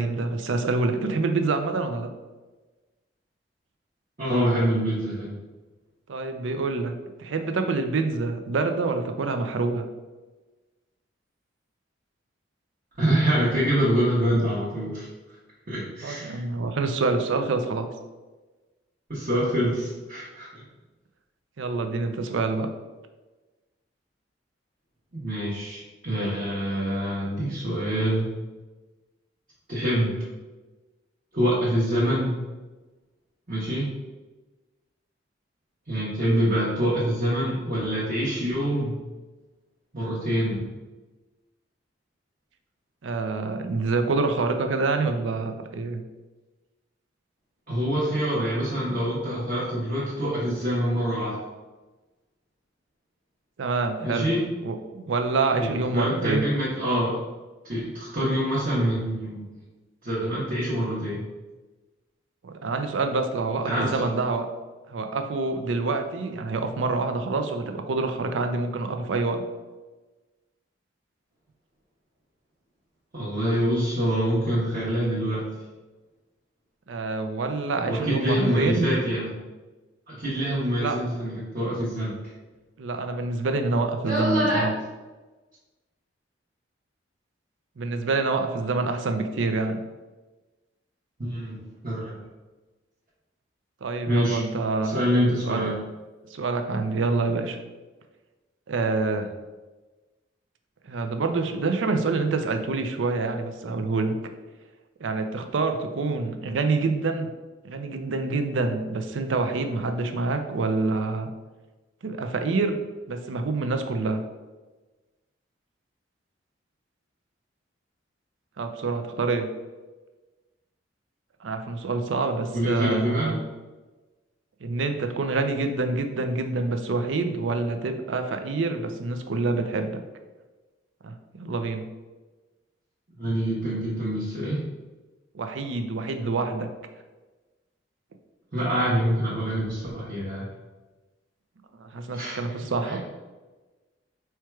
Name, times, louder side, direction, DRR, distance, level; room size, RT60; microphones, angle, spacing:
voice 1, 0.0-2.1 6.1-6.9 7.2-9.9 16.0-17.9 21.6-22.7 43.0-46.0 53.6-54.3 54.6-56.5 62.4-64.5 64.9-69.4 76.9-78.9 80.7-80.9 82.8-84.7 87.8-89.8 93.8-95.0 95.4-95.6 96.3-97.6 98.7-99.3 100.8-104.1 105.0-107.3 107.6-111.3 112.0-112.8 113.1-114.2 118.6-119.5 121.4-123.4 124.6-130.0 131.0-131.8 135.3-136.7 141.8-143.0, right 3 dB, 75° right, 6 dB, 0.5 m, -26 dB
voice 2, 4.2-5.4 13.0-15.1 15.7-16.4 19.1-20.6 25.1-28.3 29.7-30.3 31.3-32.4 33.5-33.9 35.9-39.0 39.9-40.6 47.7-51.4 54.0-54.4 55.5-57.2 57.6-59.5 60.0-61.2 63.6-64.0 73.1-75.4 77.8-79.3 80.1-82.1 84.0-84.7 91.2-92.2 94.1-94.4 94.8-95.7 122.5-123.4 133.2-134.6 138.5-140.5 142.1-142.4 142.8-143.0, equal, 40° right, -9 dB, 1.0 m, -25 dB
4.5 x 2.3 x 4.5 m, 1.2 s
head